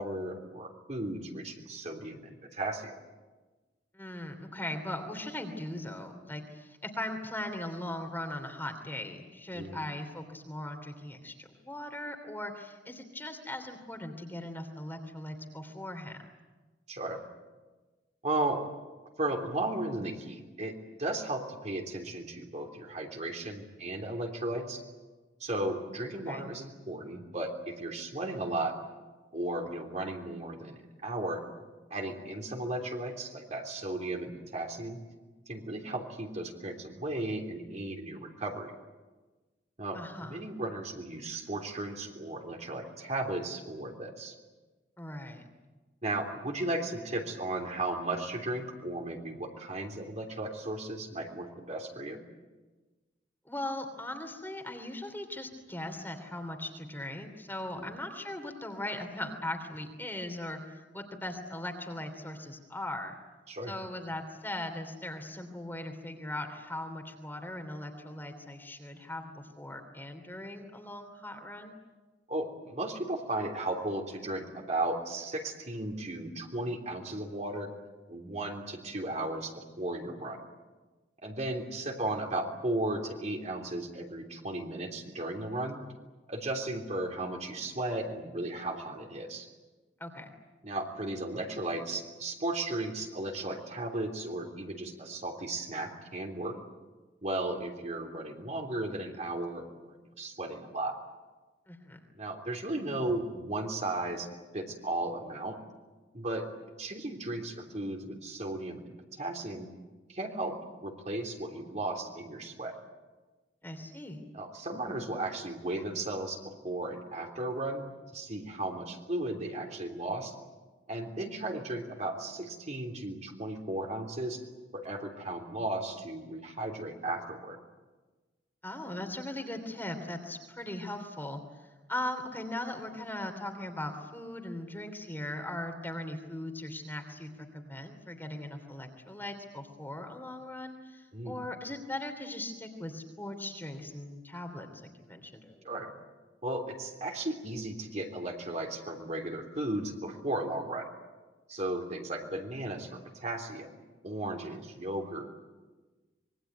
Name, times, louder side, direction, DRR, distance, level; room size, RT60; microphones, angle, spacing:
voice 1, 0.0-2.9 9.5-9.9 16.9-17.2 18.2-18.6 19.2-24.8 25.4-28.8 29.3-31.4 31.9-35.0 35.5-38.7 39.8-44.3 46.0-52.2 57.7-57.9 63.5-63.7 72.3-77.7 78.1-80.4 81.2-85.8 86.3-89.5 90.6-96.6 97.2-100.9 102.1-104.3 104.5-105.6 106.1-106.5 106.8-108.8 109.1-109.7 110.1-112.7 114.3-120.3 120.9-124.4 124.7-127.6 141.1-141.4 145.6-145.9 146.4-150.9 151.5-153.7 154.0-155.3, right 2 dB, 40° right, 2 dB, 3.3 m, -35 dB
voice 2, 3.9-16.2 26.3-26.4 39.9-40.4 45.0-45.4 53.4-63.2 63.7-71.7 90.0-90.3 101.7-102.0 113.6-114.2 128.6-145.7, left 1 dB, 10° left, 5 dB, 3.0 m, -39 dB
26.0 x 22.0 x 9.3 m, 1.3 s
head